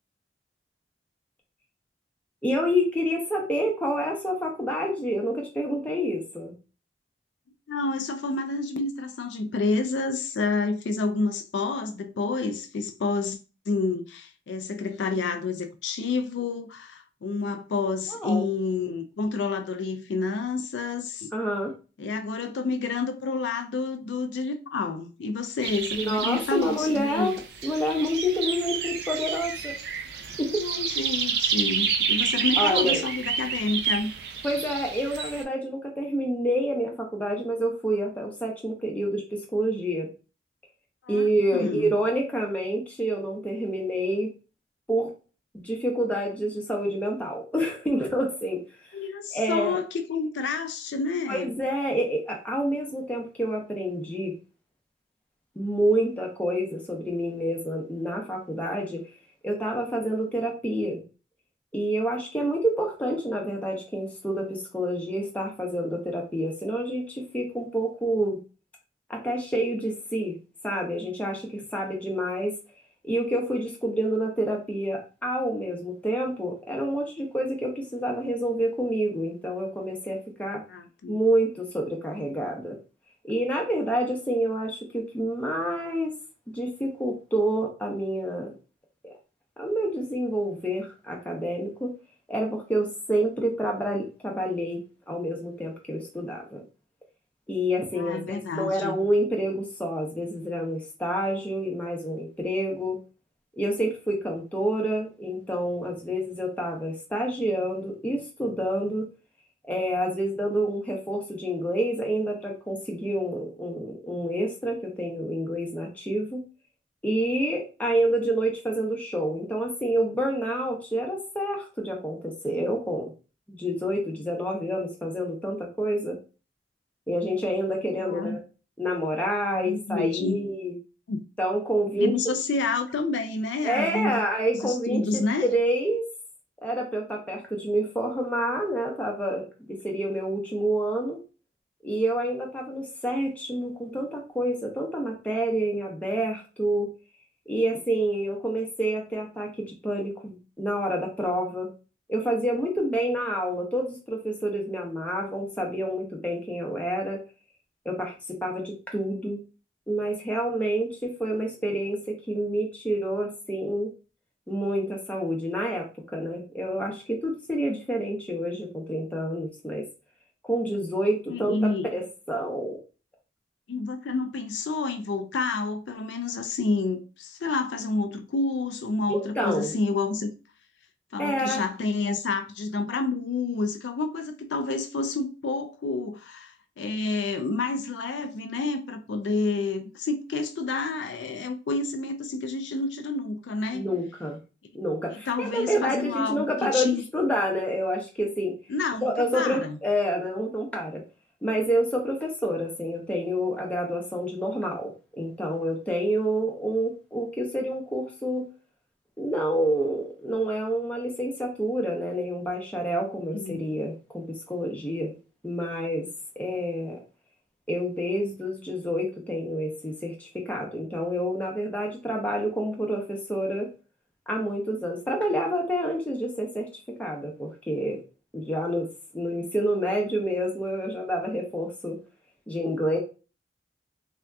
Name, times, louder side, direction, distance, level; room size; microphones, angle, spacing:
voice 1, 2.4-6.5 18.1-18.4 21.3-21.7 26.0-27.3 27.6-29.8 30.4-30.5 32.6-33.0 34.4-40.1 41.1-44.3 44.9-45.1 45.6-48.6 49.3-49.8 51.3-54.3 55.6-59.0 59.4-61.0 61.7-68.4 69.1-70.4 70.6-72.5 73.0-80.6 81.1-82.8 83.2-86.1 86.5-88.6 89.0-89.1 89.6-91.9 92.3-94.8 95.1-96.6 97.5-103.0 103.6-109.1 109.7-116.4 117.0-123.1 123.5-126.2 127.1-128.4 128.8-130.8 131.4-132.1 133.6-136.0 136.6-141.2 141.8-146.9 147.5-151.7 152.1-157.2 157.8-159.4 159.9-163.9 164.5-169.9 170.4-172.8 179.1-179.8 181.2-181.6 193.7-194.4 194.7-198.5 199.0-201.0 201.4-208.5 209.2-215.2 215.4-216.1 216.4-217.0 217.7-223.7 224.3-226.7 227.0-228.0 228.3-228.9 229.1-232.0 232.5-233.0, equal, 10° left, 0.7 m, -28 dB
voice 2, 7.7-13.4 13.7-21.3 22.0-27.3 30.5-34.1 41.0-41.3 41.5-41.9 48.9-51.5 80.7-81.2 98.0-99.0 127.9-128.4 129.5-130.4 131.1-131.2 132.0-134.2 134.6-135.4 171.3-171.9 173.7-180.3 181.1-193.8 195.1-197.0 198.7-199.8 213.3-213.6, left 3 dB, 80° left, 0.4 m, -29 dB
sound 1, 25.6-35.4, right 6 dB, 65° right, 0.4 m, -29 dB
3.4 x 2.6 x 2.3 m
head